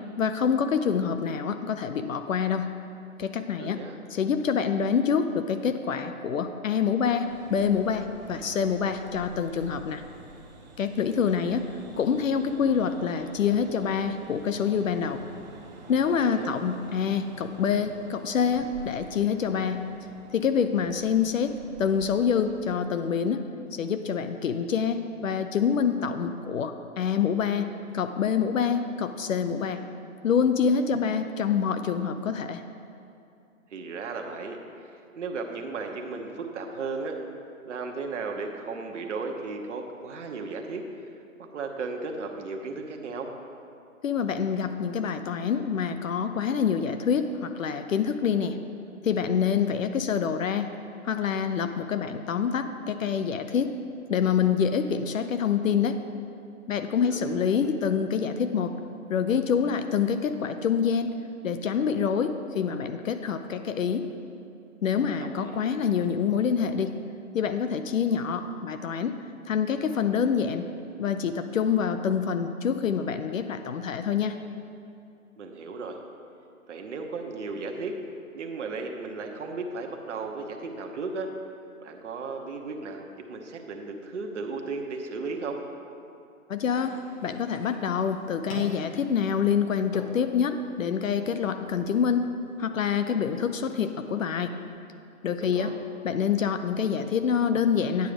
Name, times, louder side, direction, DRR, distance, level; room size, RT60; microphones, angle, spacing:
voice 1, 0.2-2.7 3.2-3.8 4.1-10.0 10.8-11.6 12.0-15.2 15.9-19.8 20.3-23.4 23.7-29.8 30.2-32.6 44.0-48.6 49.0-50.7 51.0-53.7 54.1-56.0 56.7-58.7 59.1-61.1 61.4-64.0 64.8-66.9 67.3-69.2 69.4-70.7 71.0-74.3 86.5-92.3 92.6-94.5 95.2-95.7 96.0-98.1, left 7 dB, 65° left, 9 dB, 0.6 m, -26 dB
voice 2, 3.6-4.0 16.2-16.5 33.7-37.2 37.6-41.1 41.4-43.3 57.0-57.4 65.2-65.7 75.4-76.0 76.7-77.9 78.3-81.3 81.8-85.6 95.4-95.8, right 4 dB, 55° right, 3 dB, 1.0 m, -35 dB
sounds at subway station, 7.2-22.9, right 2 dB, 30° right, 1.0 m, -48 dB
sound 1, 86.7-94.7, equal, 25° left, 1.1 m, -46 dB
9.3 x 6.0 x 5.0 m, 2.6 s
hypercardioid pair, 160°, 42 cm